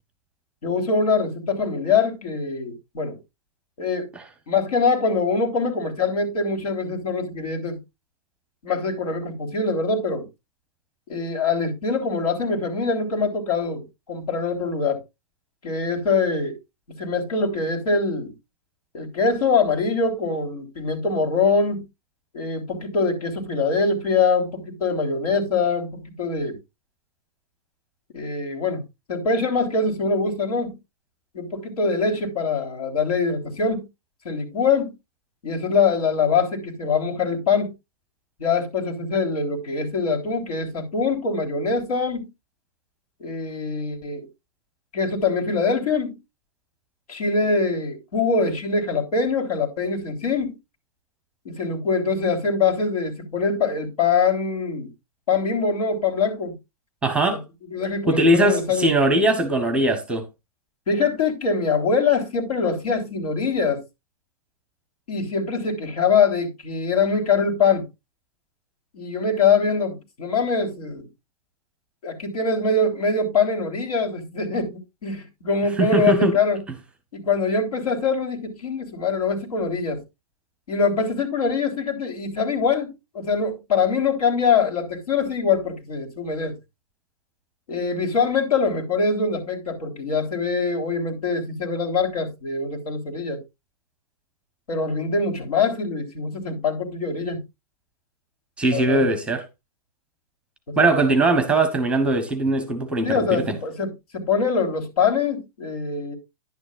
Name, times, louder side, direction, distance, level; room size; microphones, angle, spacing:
voice 1, 0.6-3.2 3.8-4.1 4.5-7.8 8.6-10.3 11.1-15.0 15.6-16.5 17.0-18.3 18.9-21.8 22.3-26.6 28.1-28.8 29.1-30.7 31.3-33.9 34.2-34.9 35.4-37.7 38.4-42.3 43.2-44.3 44.9-46.2 47.1-50.5 51.4-54.9 55.3-56.6 57.3-57.4 57.7-58.9 60.9-63.8 65.1-67.8 68.9-71.1 72.0-76.6 77.1-80.0 80.7-86.6 87.7-93.4 94.7-97.4 98.7-99.1 100.7-100.9 103.0-106.2, left 4 dB, 75° left, 3.5 m, -23 dB
voice 2, 57.0-57.4 58.1-60.3 75.8-76.4 98.6-99.4 100.8-103.6, right 1 dB, 5° right, 0.9 m, -20 dB
11.0 x 9.4 x 2.4 m
hypercardioid pair, 160°, 19 cm